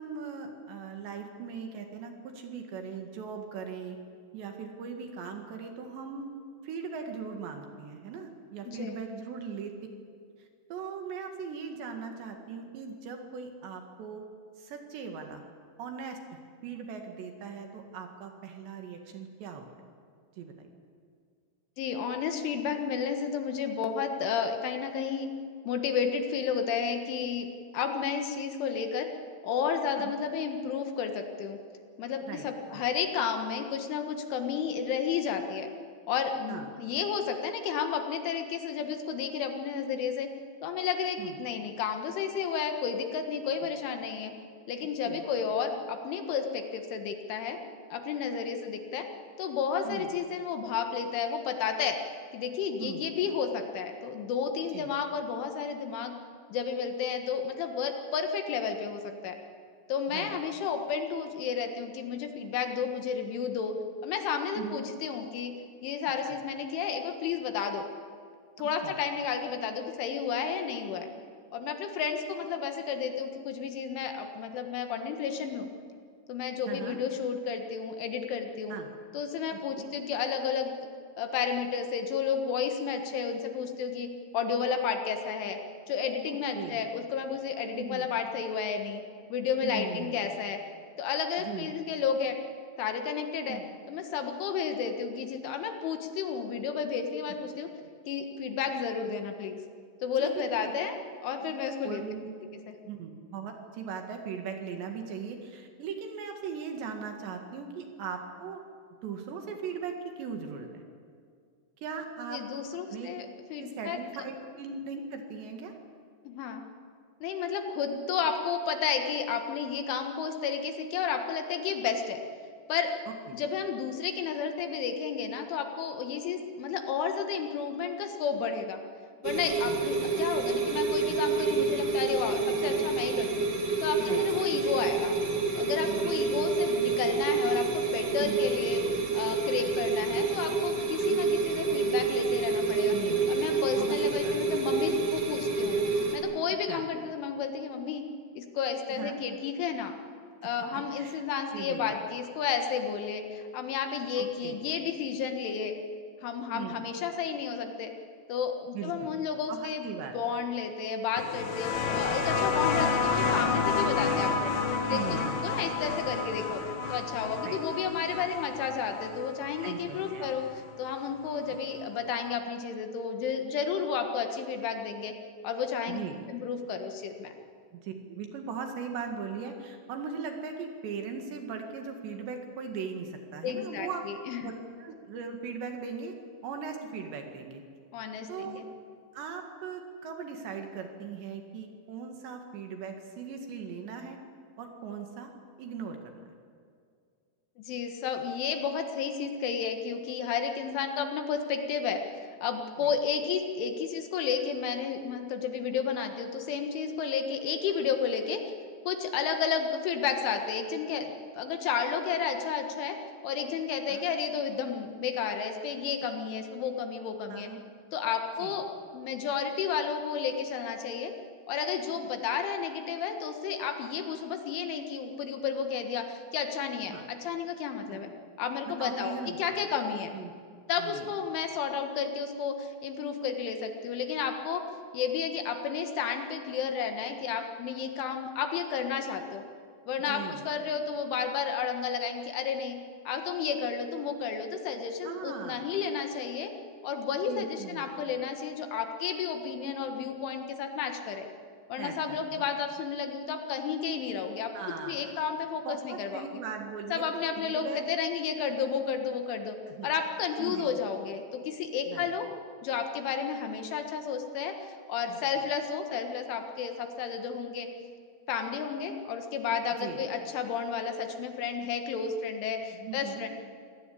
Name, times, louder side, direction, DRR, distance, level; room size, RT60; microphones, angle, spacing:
voice 1, 0.0-4.0 4.3-6.3 6.6-9.7 10.7-14.2 14.6-15.4 15.8-16.2 16.6-19.6 20.4-20.7 30.0-30.3 32.3-32.5 32.7-32.8 36.5-36.7 41.2-41.4 45.1-45.2 49.9-50.1 52.8-53.0 54.7-54.9 60.1-60.3 64.6-64.9 66.2-66.3 68.8-68.9 76.7-77.0 78.7-78.9 79.8-79.9 86.3-86.8 87.7-88.1 89.6-90.2 91.4-91.7 93.5-93.7 100.2-100.7 101.8-102.3 102.9-108.6 109.0-110.8 111.8-112.4 112.9-113.1 113.6-115.7 129.6-130.0 134.1-134.6 135.8-136.5 138.2-138.5 141.1-141.3 142.9-143.5 143.8-144.4 146.7-146.9 148.9-149.2 150.7-151.2 151.5-152.0 154.2-154.6 156.5-156.9 158.7-159.1 159.5-160.1 164.9-165.6 167.4-167.6 169.6-170.3 175.9-176.2 177.7-184.0 184.4-184.5 184.8-186.2 186.4-187.6 188.3-188.6 189.1-194.2 194.6-195.3 195.6-196.2 202.8-202.9 213.9-214.1 217.3-217.6 218.4-218.6 226.9-227.0 227.9-228.0 228.8-229.6 230.1-230.3 230.8-231.1 240.1-240.4 245.0-245.6 247.3-247.9 251.8-252.5 254.5-255.1 255.7-257.8 259.7-259.9 260.4-260.8 261.9-262.1 265.1-265.2 269.8-270.0 272.7-273.3, right 6 dB, 65° right, 4 dB, 3.9 m, -39 dB
voice 2, 8.7-9.0 21.8-25.3 25.7-27.5 27.7-29.1 29.4-31.6 32.0-35.7 36.1-40.3 40.6-44.3 44.7-47.6 47.9-49.1 49.4-52.0 52.3-56.2 56.5-59.4 59.9-63.7 64.0-65.5 65.8-67.8 68.6-71.1 71.5-75.7 76.3-78.8 79.1-80.8 81.2-84.1 84.3-85.6 85.9-89.0 89.3-90.6 91.0-92.4 92.8-93.6 93.9-97.7 98.1-99.6 100.0-100.9 101.2-102.0 102.7-102.8 112.3-114.0 116.3-116.6 117.2-122.2 122.7-122.9 123.3-128.8 129.2-133.5 133.8-135.2 135.6-138.8 139.1-142.9 143.3-145.9 146.1-148.0 148.4-149.9 150.4-155.7 156.2-157.9 158.3-159.9 160.1-164.5 164.8-166.6 166.9-170.5 170.8-175.1 175.4-176.0 176.3-177.3 183.4-184.5 187.9-188.6 197.6-208.4 208.9-213.0 213.2-217.5 217.9-218.7 218.9-221.1 221.5-228.1 228.4-230.2 230.7-234.6 234.9-239.4 239.9-242.8 243.1-246.5 246.8-251.3 251.7-254.5 254.9-256.3 256.9-259.6 259.8-262.3 262.6-267.7 268.3-273.3, left 7 dB, 75° left, 5 dB, 3.9 m, -32 dB
sound 1, 129.2-146.2, right 4 dB, 45° right, 3.8 m, -28 dB
sound 2, 161.2-170.4 171.6-171.7, left 5 dB, 60° left, 3.5 m, -30 dB
25.5 x 17.5 x 8.6 m, 2.2 s
omnidirectional pair, 5.7 m